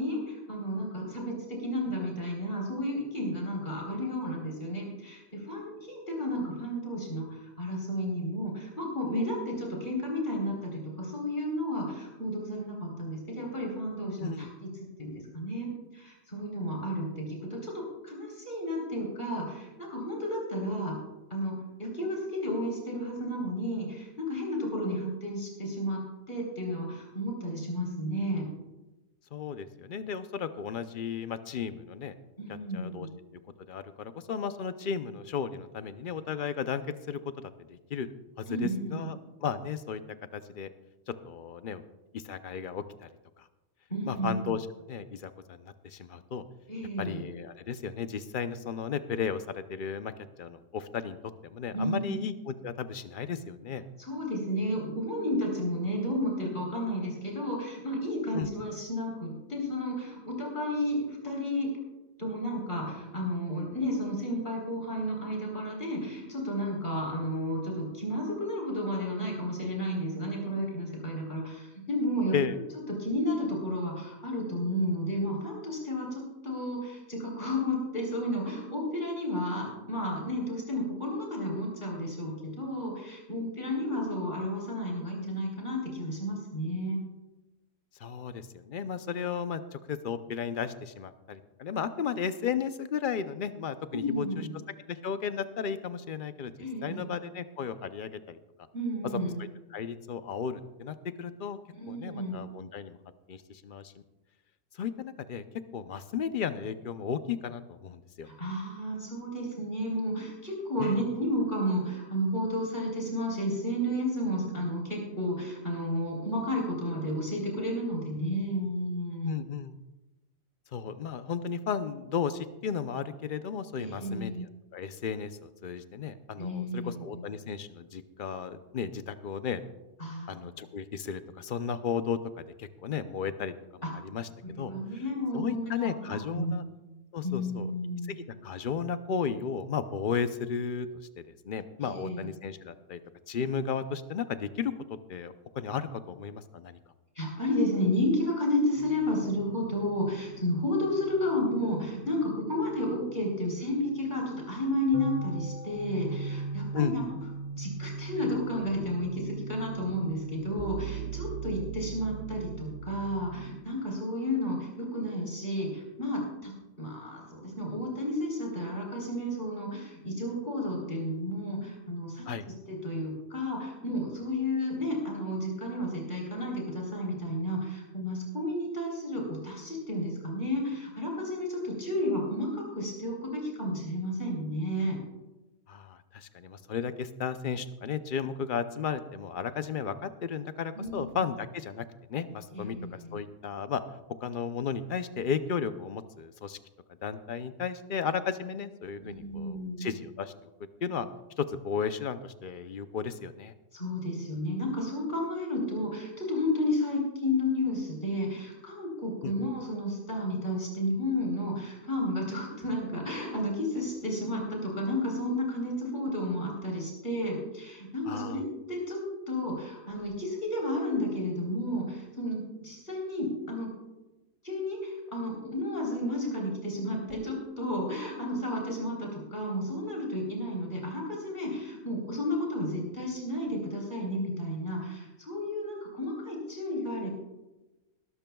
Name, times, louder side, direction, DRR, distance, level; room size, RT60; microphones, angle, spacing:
voice 1, 0.0-14.5 15.0-17.7 18.0-20.9 21.3-26.0 26.3-28.5 32.4-33.1 38.5-39.1 43.9-44.4 46.7-47.2 51.7-52.2 54.0-61.7 62.2-72.4 73.0-87.0 93.9-94.5 96.6-97.0 98.7-99.3 101.7-102.4 108.2-119.4 123.8-124.5 126.4-127.2 130.0-130.5 133.8-133.9 134.4-136.6 137.2-138.1 141.8-142.3 147.2-157.1 157.5-166.5 166.8-185.0 190.7-191.1 192.5-193.2 199.0-199.9 203.7-219.0 219.3-223.7 224.4-237.1, left 1 dB, 35° left, -2 dB, 3.8 m, -32 dB
voice 2, 14.2-14.5 29.3-32.1 32.5-33.1 33.7-38.1 38.4-40.0 40.3-40.7 41.1-41.8 42.1-43.1 43.4-43.5 44.0-46.4 47.0-51.2 51.4-53.8 58.3-58.5 72.3-72.6 88.0-94.5 94.9-96.5 96.8-98.4 99.4-101.6 101.9-103.0 103.3-103.9 104.8-105.4 105.7-108.3 110.8-111.0 119.2-119.8 120.7-129.6 130.3-134.7 135.3-136.6 137.1-137.7 138.1-138.2 138.4-140.9 141.2-143.0 143.3-146.8 156.7-157.0 172.3-172.5 185.7-193.8 194.2-196.6 197.0-200.3 200.8-201.1 201.4-203.5 209.2-209.3 218.1-218.4, left 7 dB, 55° left, 11 dB, 0.6 m, -34 dB
sound 1, 148.8-163.5, right 4 dB, 20° right, 1.7 m, -40 dB
21.0 x 13.0 x 2.3 m, 1.1 s
omnidirectional pair, 1.5 m